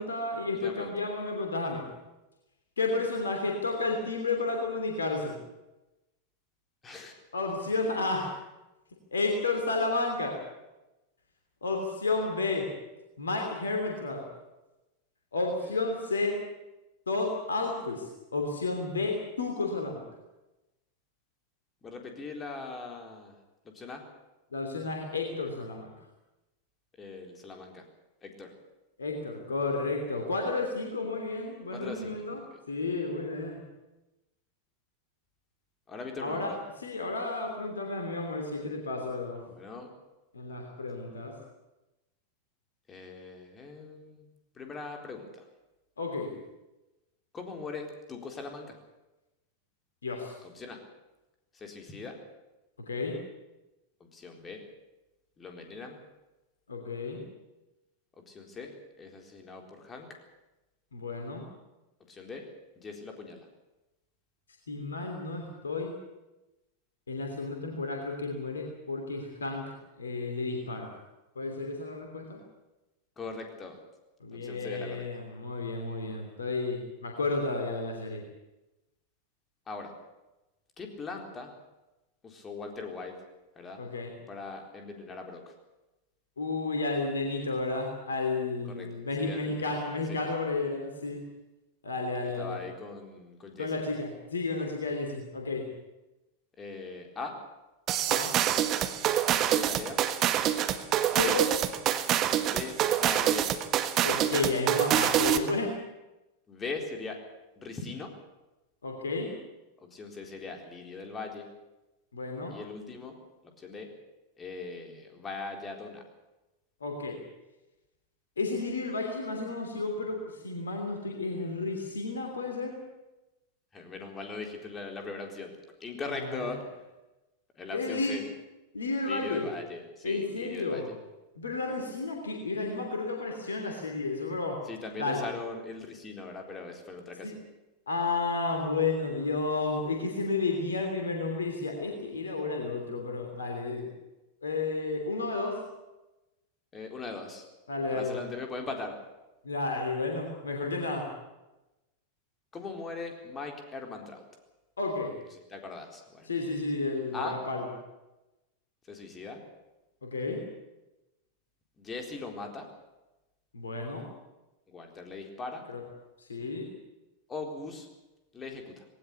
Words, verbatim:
Idiota. No me contaron. ¿Qué personaje toca el timbre para comunicarse? Opción A, Héctor Salamanca. Opción B, Mike Hermetrout. Opción C, Todd Alquist. Opción D, Tuco Salamanca. ¿Voy a repetir la, la opción A? La opción A, Héctor Salamanca. El Salamanca, Héctor. Héctor, correcto. cuatro de cinco, muy bien. cuatro de cinco. Sí, muy bien. Ahora mi turno. Ahora, sí, ahora mi turno mío, a ver si te paso. Bueno. En las preguntas. Eh, primera pregunta. Ok. ¿Cómo muere Tuco Salamanca? Dios. Opción A, se suicida. Ok. Opción B, lo envenenan. Ok. Opción C, es asesinado por Hank. Bueno. Opción D, Jesse lo apuñala. Si mal no estoy, en la segunda temporada creo que muere porque Hank eh, le dispara. ¿Puede ser esa la respuesta? Correcto. Bien, opción C es la correcta. Muy bien, muy bien. Estoy... Me acuerdo de la serie. Ahora, ¿qué planta usó Walter White, verdad? Okay. Para envenenar a Brock? Uy, al nenito, ¿verdad? Al... Correcto. Mexicano, mexicano, sí. sí. Dale, dale. Estaba ahí con, con Jesse. Con la chica. Sí, con la chica Jesse. Ok. Eh, A. B sería Ricino. Ok. Opción C sería Lirio del Valle. Bueno. Y el último, la opción D, eh, Valladona. Ok. Ese Lirio del Valle es más conocido, pero si mal no estoy, ¿en Ricina puede ser? Menos mal no dijiste la, la primera opción. Incorrecto. En la opción C. Lirio del Valle. Del Valle. Sí, Lirio del Valle. Pero la Ricina, que era misma pero que apareció en la serie, eso, pero... Sí, también usaron el Ricino, ¿verdad? Pero eso fue en otra ocasión. Ah, bueno, yo... Es que se me veía el primer nombre y decía, eh, era hora del otro, pero vale. Eh, uno de dos. Eh, uno de dos. Vale, ahora adelante me puede empatar. Claro, bueno, mejor que nada. ¿Cómo muere Mike Hermetrout? Ok. Si te acordás. Bueno. Sí, sí, sí. sí A. Se suicida. Ok. Jesse lo mata. Bueno. Walter le dispara. Pero, sí. O Gus le ejecuta.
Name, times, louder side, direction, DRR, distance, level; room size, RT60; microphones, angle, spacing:
voice 1, 0.0-1.9 2.8-5.4 7.3-8.3 9.1-10.4 11.6-12.7 13.2-14.3 15.3-16.4 17.1-20.1 24.5-25.9 29.0-32.4 32.7-33.6 36.2-36.5 36.8-39.4 40.3-41.3 46.0-46.3 50.0-50.4 52.9-53.2 56.7-57.2 60.9-61.5 64.7-65.9 67.1-69.7 70.0-70.9 71.3-72.4 74.2-78.2 83.8-84.1 86.4-91.3 91.8-92.6 93.6-95.7 98.1-98.4 101.1-101.5 104.0-105.8 108.8-109.3 112.1-112.5 116.8-117.2 118.4-122.8 126.1-126.5 127.7-128.2 128.7-129.5 130.0-130.9 131.3-134.6 135.0-135.2 137.2-137.3 137.9-143.9 144.4-145.6 147.7-148.2 149.4-151.1 154.8-155.1 156.2-157.7 160.0-160.4 163.5-164.1 165.7-165.8 166.2-166.7, left 3 dB, 70° left, 2 dB, 3.0 m, -32 dB
voice 2, 0.5-0.9 6.8-7.1 15.6-15.8 21.8-23.3 23.6-24.0 27.0-27.8 28.2-28.5 31.7-32.2 35.9-36.6 39.5-39.9 42.9-44.2 44.6-45.3 47.3-48.7 50.4-50.8 51.5-52.2 54.1-54.6 55.4-56.0 58.3-60.2 62.1-62.5 62.8-63.5 73.2-73.8 74.3-75.0 79.7-79.9 80.8-81.5 82.2-83.1 83.6-83.8 84.3-85.5 88.7-88.9 89.2-90.2 92.4-93.7 96.6-97.4 99.5-100.0 101.1-101.4 102.4-103.6 106.5-107.2 107.6-108.1 109.8-111.5 112.5-113.2 113.4-113.9 114.4-116.0 123.7-125.6 125.8-126.6 127.6-128.2 129.0-130.8 134.7-137.4 146.7-147.4 147.9-149.0 152.5-154.2 155.5-156.3 157.1-157.4 158.9-159.4 161.8-162.7 164.7-165.6 167.3-167.9 168.3-168.8, left 3 dB, 20° left, 3 dB, 4.0 m, -40 dB
sound 1, 97.9-105.5, right 11 dB, 35° right, 1.3 m, -26 dB
19.0 x 18.0 x 8.3 m, 1.0 s
figure-of-eight pair, 90°, 0 cm